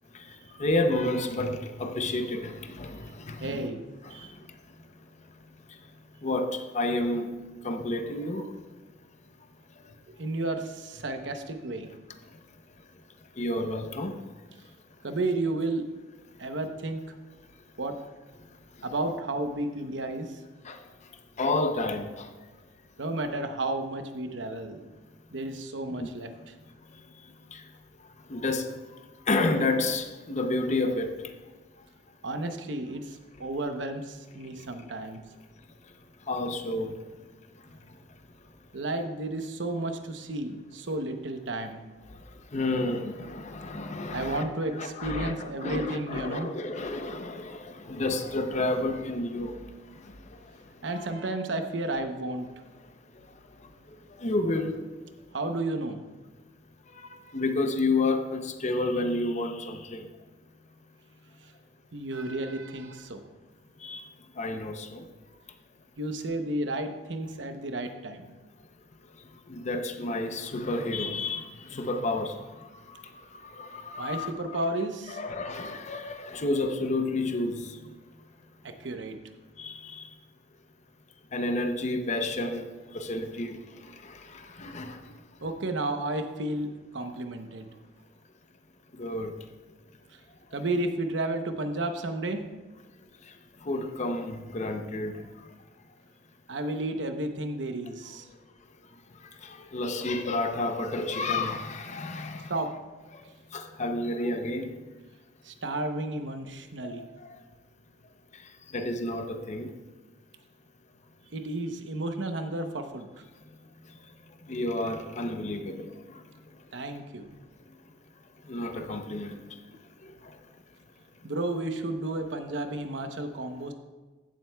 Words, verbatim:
Rare moments but appreciated. Hey, What? I am completing you? in your sarcastic way, You're welcome. Kabir, you will ever think what about how big India is? All time. No matter how much we travel, there is so much left. That's, that's the beauty of it. Honestly, it overwhelms me sometimes. Also, Like there is so much to see, so little time. hmm, I want to experience everything, you know. that's the travel in you. And sometimes I fear I won't. You will. How do you know? Because you are unstable when you want something. You really think so. I know so. You say the right things at the right time. That's my superhero. Superpowers. My superpower is Choose, absolutely choose. accurate. An energy, passion, facility. Okay, now I feel complimented. Good. Kabir, if we travel to Punjab someday, Food come granted. I will eat everything there is. Lassi, paratha, butter chicken. Stop Having again. starving emotionally. That is not a thing. It is emotional hunger for food. You are unbelievable. Thank you. Not a compliment. Bro, we should do a Punjabi Himachal combo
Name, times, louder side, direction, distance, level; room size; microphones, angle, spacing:
voice 1, 0.6-3.7 6.2-7.3 7.6-8.5 13.4-14.2 20.6-20.8 21.4-22.3 25.9-26.1 27.5-27.6 28.3-28.7 29.3-31.2 36.3-37.0 42.5-44.5 44.7-49.6 54.2-54.7 57.3-60.1 63.8-64.0 64.4-65.0 69.5-72.4 73.4-74.6 75.1-77.6 79.6-80.0 81.3-82.7 82.9-83.6 84.3-85.0 89.0-89.3 93.6-95.2 99.4-102.5 103.5-104.7 106.8-107.0 108.7-109.7 114.5-115.9 118.5-119.4, left 2 dB, 40° left, 0.7 m, -30 dB
voice 2, 3.4-3.8 4.1-4.3 10.2-11.9 15.0-15.9 16.4-17.0 17.8-17.9 18.8-20.4 23.0-24.9 25.3-26.3 32.2-35.2 38.7-41.8 44.1-46.5 50.8-52.5 55.3-56.0 61.9-63.2 66.0-68.3 74.0-75.2 78.6-79.2 85.4-87.7 90.5-92.4 96.5-98.3 102.5-102.7 105.4-107.0 111.3-113.1 116.7-117.4 121.2-123.7, right 2 dB, 85° right, 0.9 m, -32 dB
15.5 x 7.6 x 2.3 m
head